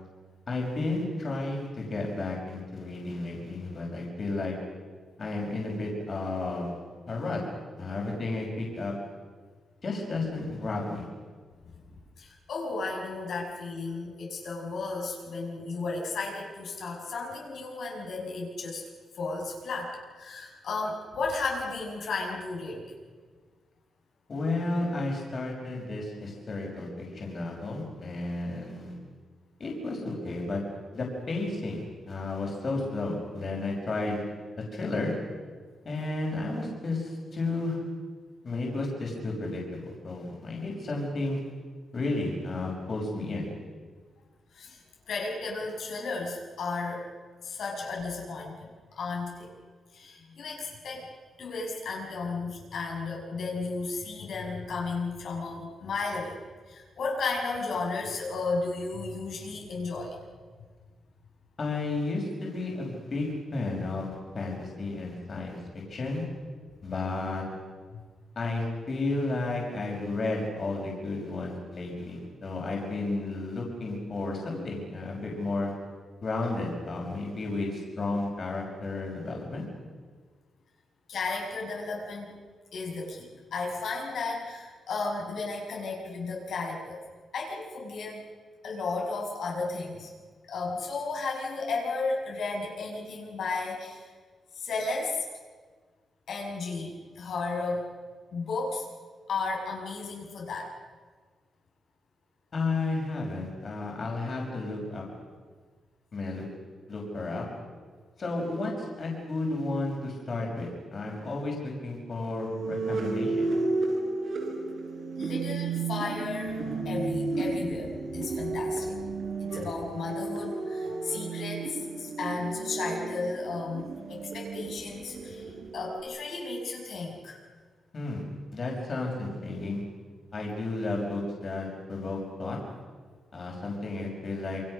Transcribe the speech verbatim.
I've been trying to get back into reading lately, but I feel like I am in a bit of a rut. Everything I pick up just doesn't grab me. Oh, I know that feeling. It's the worst when you are excited to start something new and then it just falls flat. Um, what have you been trying to read? Well, I started this historical fiction novel, and it was okay, but the pacing uh, was so slow. Then I tried a thriller, and I was just too. I mean, it was just too predictable. So I need something really uh, pulls me in. Predictable thrillers are such a disappointment, aren't they? You expect twists and turns, and then you see them coming from a mile away. What kind of genres uh, do you usually enjoy? I used to be a big fan of fantasy and science fiction, but I feel like I've read all the good ones lately. So I've been looking for something a bit more grounded, uh, maybe with strong character development. Character development is the key. I find that um, when I connect with the characters, I can forgive a lot of other things. Um, so, have you ever read anything by Celeste N G? Her uh, books are amazing for that. I haven't. Uh, I'll have to look up. I mean, look, look her up. So, what's a good one to start with? I'm always looking for recommendations. Little Fire Every, Everywhere is fantastic. It's about motherhood, secrets, and societal um, expectations. Uh, it really makes you think. Hmm, that sounds intriguing. I do love books that provoke thought. Uh, something I feel like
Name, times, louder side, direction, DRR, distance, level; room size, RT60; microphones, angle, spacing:
voice 1, 0.5-4.5 5.2-6.7 7.1-7.4 7.8-9.0 9.8-11.0 24.3-28.9 29.6-30.6 30.9-34.2 34.7-35.1 35.8-37.8 38.4-41.4 41.9-43.5 61.6-64.1 64.3-65.6 65.9-66.2 66.8-67.4 68.4-75.7 76.2-79.7 102.5-105.0 106.1-106.4 106.9-107.4 108.2-113.5 127.9-128.2 128.5-129.8 130.3-132.6 133.3-134.6, left 2 dB, 40° left, -1 dB, 5.9 m, -32 dB
voice 2, 11.9-18.8 19.1-22.9 44.5-44.8 45.1-47.0 47.4-49.5 49.9-51.0 51.4-56.4 56.7-60.2 67.9-68.0 81.1-82.3 82.7-87.0 87.3-88.2 88.6-90.1 90.5-94.1 94.6-95.2 96.3-97.8 98.3-98.9 99.3-100.7 115.2-119.1 119.4-127.4, left 3 dB, 65° left, -1 dB, 6.1 m, -34 dB
sound 1, 112.3-126.0, right 3 dB, 55° right, 5.7 m, -33 dB
28.0 x 26.0 x 6.5 m, 1.5 s
wide cardioid pair, 150°, 0 cm